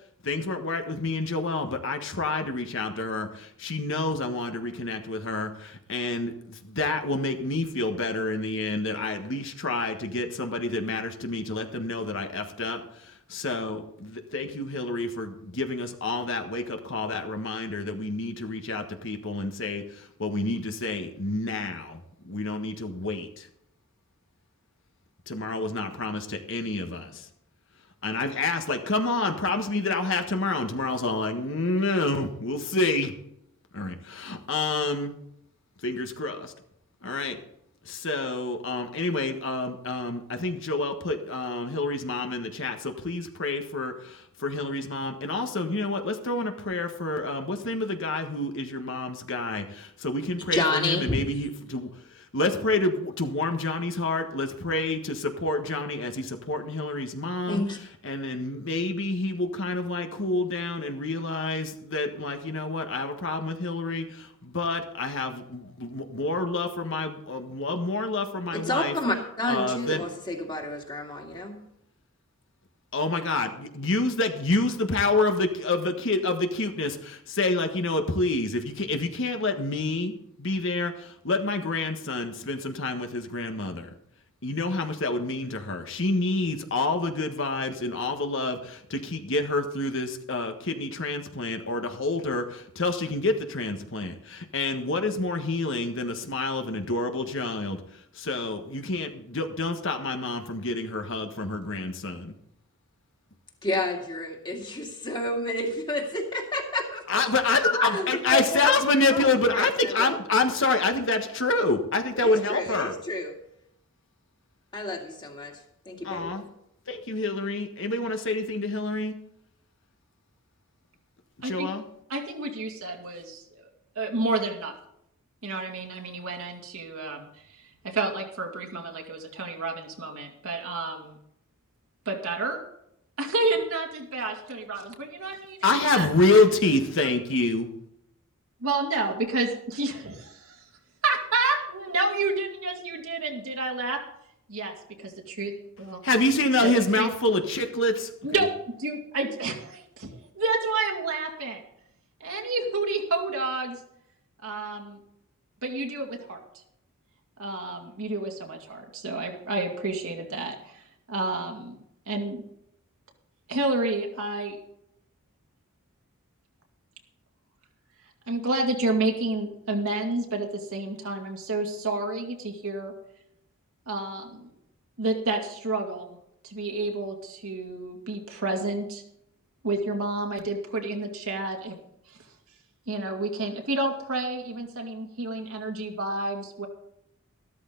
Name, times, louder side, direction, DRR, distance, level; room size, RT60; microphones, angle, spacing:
voice 1, 0.2-23.5 25.3-27.3 28.0-33.1 33.7-35.1 35.8-36.5 37.0-37.4 37.8-57.6 58.0-68.9 69.5-70.1 72.9-83.9 84.4-102.4 107.1-112.9 116.0-116.4 116.9-119.2 121.4-121.8 135.6-137.7 146.0-148.4, left 2 dB, 60° left, 6 dB, 1.5 m, -28 dB
voice 2, 50.5-51.2 57.5-57.8 68.5-71.6 103.6-107.0 107.6-110.2 112.1-113.3 114.7-115.6 115.9-116.5, left 2 dB, 20° left, 1 dB, 2.3 m, -30 dB
voice 3, 122.1-123.4 124.0-124.7 125.4-127.3 127.8-131.1 132.1-132.6 133.2-136.1 136.6-136.8 138.6-140.6 141.0-144.0 144.5-145.5 145.8-146.0 146.6-147.1 148.2-151.6 152.2-153.8 154.4-155.0 155.6-156.4 157.4-161.8 162.1-162.4 163.5-164.6 168.3-172.9 173.9-174.5 175.0-176.2 176.4-179.0 179.6-181.8 182.9-186.7, right 2 dB, 75° right, 2 dB, 2.5 m, -29 dB
13.5 x 13.0 x 4.0 m, 0.75 s
head